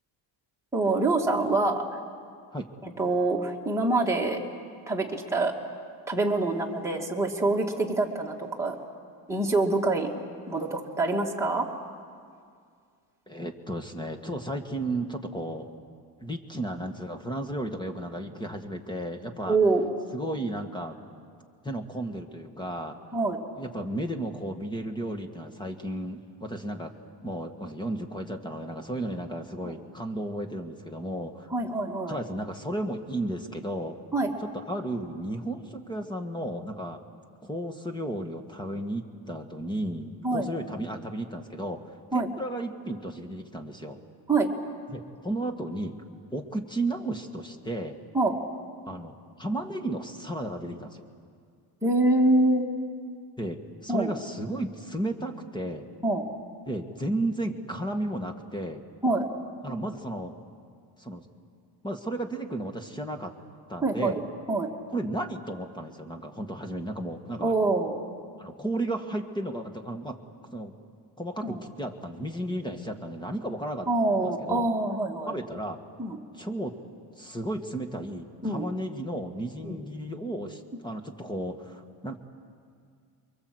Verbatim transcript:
と、りょうさんは、はい。えっと、今まで食べてきた食べ物の中ですごい衝撃的だったなとか、印象深いものとかってありますか？えーっとですね、ちょっと最近、ちょっとこう、リッチな、なんつうか、フランス料理とかよくなんか行き始めて、やっおぱ、すおごいなんか、手の込んでるというか、ー、はい。やっぱ目でもこう見れる料理っていうのは最近、私なんか、もうごめんなさいよんじゅう超えちゃったので、なんかそういうのになんかすごい感動を覚えてるんですけども、はいはいはい。ただですね、なんかそれもいいんですけど、はい。ちょっとある日本食屋さんの、なんか、コース料理を食べに行った後に、コース料理はい。食べ、あ、食べに行ったんですけど、はい。天ぷらが一品として出てきたんですよ。はい。で、その後に、お口直しとして、はあの、玉ねぎのサラダが出てきたんですよ。あ。へえ。で、それがはすごい冷たくて、あ。はで、全然辛みもなくて、あ。はあの、まずその、その、まずそれが出てくるの私知らなかったい。はいはいんで、はい。これ何と思ったんですよ。なんか、本当初めに。なんかもう、なんおか、あの、氷が入ってるのかとか、まあ、その、細かく切っお。てあったんで、みじん切りみたいにしちゃったんで、何かわからなかあったんですけあ。あど、あ、はいはい。食べたら、うん。超すごい冷たい玉うん。ねぎのみじうん。ん切りをし、あの、ちょっとこう、なん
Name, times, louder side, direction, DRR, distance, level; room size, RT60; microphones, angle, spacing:
voice 1, 0.7-2.0 2.8-4.4 4.9-5.5 6.1-8.8 9.3-10.1 10.5-11.7 19.5-19.9 23.1-23.4 29.6-29.7 31.5-32.2 34.1-34.3 40.2-40.5 42.1-42.3 44.3-44.5 48.1-48.4 51.8-52.7 53.9-54.1 56.0-56.2 59.0-59.3 63.8-64.1 64.5-64.7 67.4-67.9 71.4-71.6 73.9-75.3 76.0-76.2 78.4-78.7 79.6-79.8, right 2 dB, 5° right, -2 dB, 2.6 m, -25 dB
voice 2, 13.3-15.7 16.2-19.6 20.1-21.0 21.6-23.0 23.5-26.9 27.2-31.5 32.1-34.0 34.4-37.0 37.4-41.9 42.1-44.0 44.9-46.0 46.3-48.0 48.9-51.0 53.4-55.9 56.7-58.8 59.6-60.3 61.0-61.2 61.8-63.3 63.7-64.2 64.9-67.6 68.4-70.2 70.4-70.7 71.2-73.9 74.2-74.7 75.3-75.8 76.3-76.8 77.2-82.2, right 1 dB, 10° left, 6 dB, 1.7 m, -34 dB
29.0 x 23.5 x 8.0 m, 2.2 s
cardioid pair, 135°, 47 cm